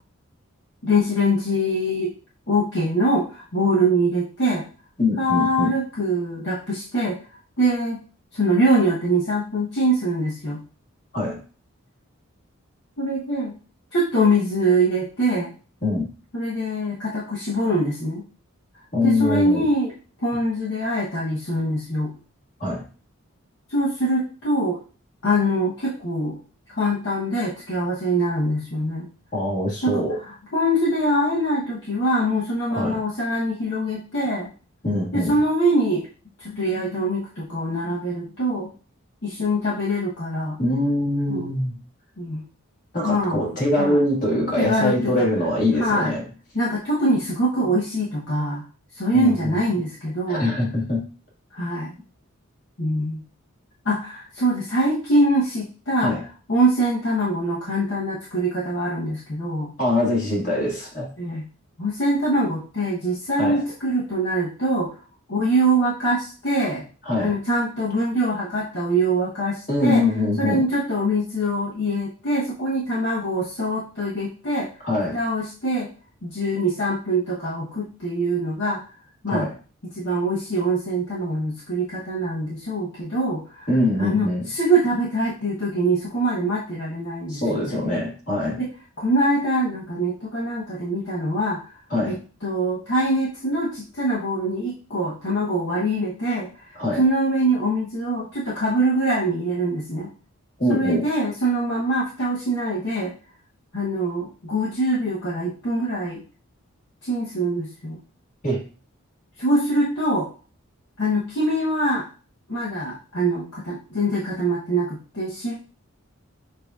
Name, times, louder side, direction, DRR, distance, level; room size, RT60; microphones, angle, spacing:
voice 1, 0.8-2.1 2.5-4.6 5.2-7.2 7.6-8.0 8.3-10.6 13.0-13.6 13.9-15.5 16.3-18.2 19.0-19.9 20.2-22.1 23.7-24.8 25.2-26.4 26.7-29.1 29.8-30.0 30.5-34.5 35.1-36.0 36.4-38.7 39.2-40.6 41.3-41.5 42.2-42.4 43.0-43.5 43.8-44.0 44.6-45.2 45.8-46.1 46.5-48.6 48.9-50.5 51.5-51.9 52.8-53.2 53.8-56.1 56.5-59.7 61.2-61.4 61.8-64.9 65.3-66.8 67.2-70.0 70.4-74.7 75.1-75.9 76.2-78.8 79.2-79.5 79.9-83.7 84.0-87.8 88.6-88.7 89.0-91.6 92.0-92.2 92.4-96.5 97.0-100.1 100.7-103.1 103.7-106.2 107.0-108.0 109.4-110.3 111.0-112.0 112.5-115.5, right 1 dB, 50° left, -7 dB, 0.9 m, -23 dB
voice 2, 5.0-5.7 11.1-11.4 15.8-16.1 18.9-19.7 22.6-22.8 29.3-30.2 32.7-33.0 34.8-35.3 40.6-41.8 42.9-46.2 49.1-49.5 50.3-51.0 56.0-56.2 59.8-61.1 63.4-63.6 67.1-67.3 69.7-70.7 74.8-75.2 79.3-79.5 83.7-84.5 87.3-88.6 91.9-92.1 96.8-97.0 100.6-101.1 108.4-108.6, left 1 dB, 35° left, -3 dB, 1.7 m, -23 dB
6.5 x 2.7 x 2.4 m, 0.37 s
head